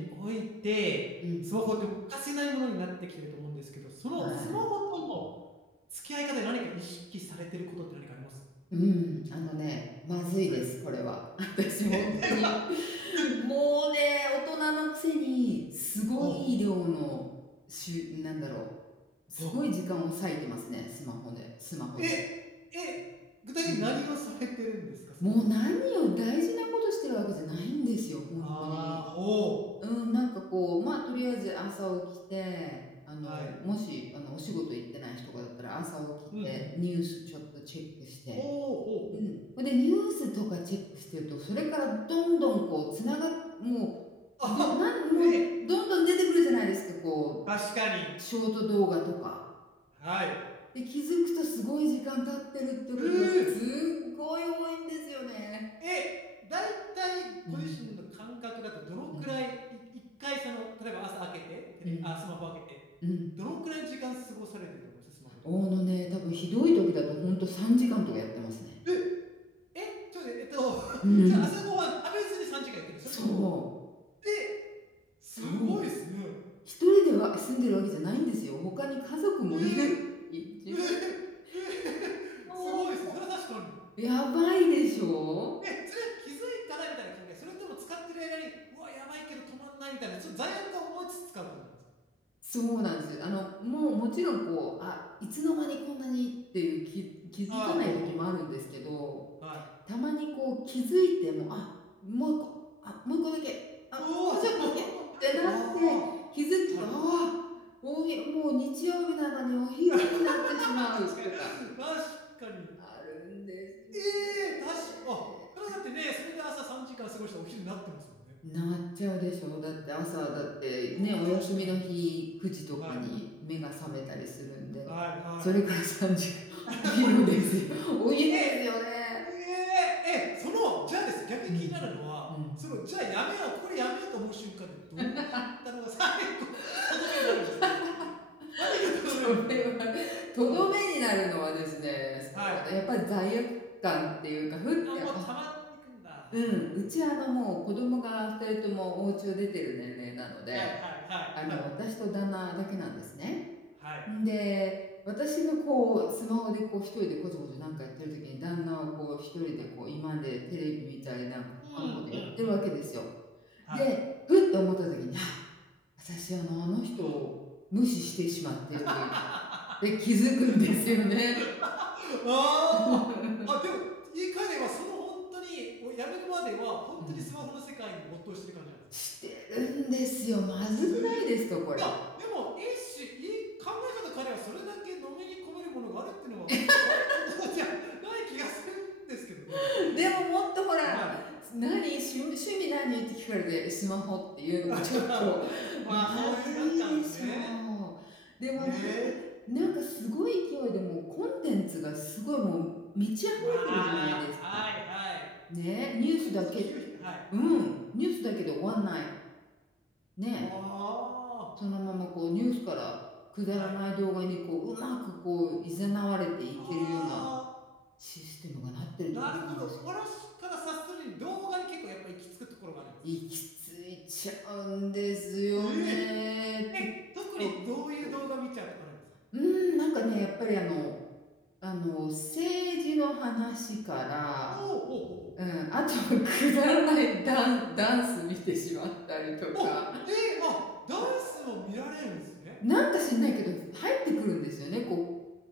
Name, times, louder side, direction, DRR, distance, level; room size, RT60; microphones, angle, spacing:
voice 1, 0.0-1.0 1.4-2.9 3.2-5.2 6.0-8.3 10.5-10.6 11.9-12.5 12.8-13.3 16.1-16.4 19.4-19.5 22.0-22.2 22.7-22.9 23.4-25.3 28.4-29.6 33.2-33.5 36.3-36.7 38.3-39.4 44.4-44.7 45.1-45.4 47.5-48.1 50.0-50.4 53.0-53.5 55.8-56.1 56.4-62.8 63.4-65.3 68.8-69.0 69.7-71.0 71.3-73.4 74.2-74.5 75.2-76.3 79.5-79.9 80.7-81.2 81.5-83.7 85.6-91.7 97.5-98.1 99.4-99.6 104.0-106.0 106.7-106.8 109.9-112.7 113.9-115.2 115.6-118.4 120.9-121.8 122.8-123.0 124.8-125.5 126.7-127.1 127.5-127.6 127.9-128.0 128.3-128.5 129.2-132.3 132.6-137.5 138.6-139.4 140.5-140.6 142.3-142.6 144.8-146.4 150.5-151.6 153.8-154.0 159.6-159.7 161.6-162.6 163.7-163.8 166.9-167.2 168.7-169.8 170.4-170.6 171.3-173.0 173.5-178.8 180.8-181.3 181.7-181.9 182.2-186.5 186.8-190.0 190.9-191.1 194.7-197.6 198.6-199.1 199.6-199.7 203.4-205.3 205.9-207.5 210.4-211.5 213.5-213.7 216.6-217.5 219.1-222.9 225.5-226.0 226.7-226.8 227.1-229.0 234.5-235.3 239.5-239.7 240.0-240.6 240.8-242.6, right 1 dB, 35° right, -1 dB, 1.3 m, -35 dB
voice 2, 4.2-4.6 8.7-17.3 17.7-18.7 19.3-22.0 23.7-23.8 25.2-29.0 29.8-32.0 32.3-32.8 33.1-36.1 36.4-38.4 39.1-43.9 44.4-47.4 48.2-49.4 50.7-53.3 53.5-55.6 57.5-57.8 59.1-59.3 61.8-62.1 63.0-63.3 65.4-68.8 71.0-71.5 73.1-73.7 75.3-75.8 76.8-79.9 80.3-81.0 82.5-83.2 84.0-85.5 92.5-99.2 99.9-101.7 102.0-102.5 102.8-103.6 103.9-104.8 105.2-106.0 106.4-107.3 107.8-111.5 112.8-114.0 114.9-115.1 118.4-124.9 125.4-129.3 131.5-131.8 132.3-132.6 135.0-135.5 136.5-138.1 138.4-138.9 139.2-143.5 143.8-145.3 146.3-150.7 151.3-153.4 154.1-154.7 155.1-161.5 161.7-163.1 163.7-164.0 164.3-165.3 166.0-167.3 167.7-169.1 169.8-171.4 172.7-173.5 177.0-177.3 178.9-181.9 186.5-187.2 189.5-202.7 202.9-204.6 205.5-206.7 207.3-209.1 210.2-210.5 211.6-213.0 213.3-217.2 218.0-219.7 223.0-226.9 227.4-227.5 228.0-228.1 229.3-230.9 231.6-234.6 235.4-239.8 241.0-241.7 242.6-245.0, left 1 dB, 25° left, -1 dB, 1.1 m, -31 dB
9.5 x 4.1 x 4.8 m, 1.2 s
head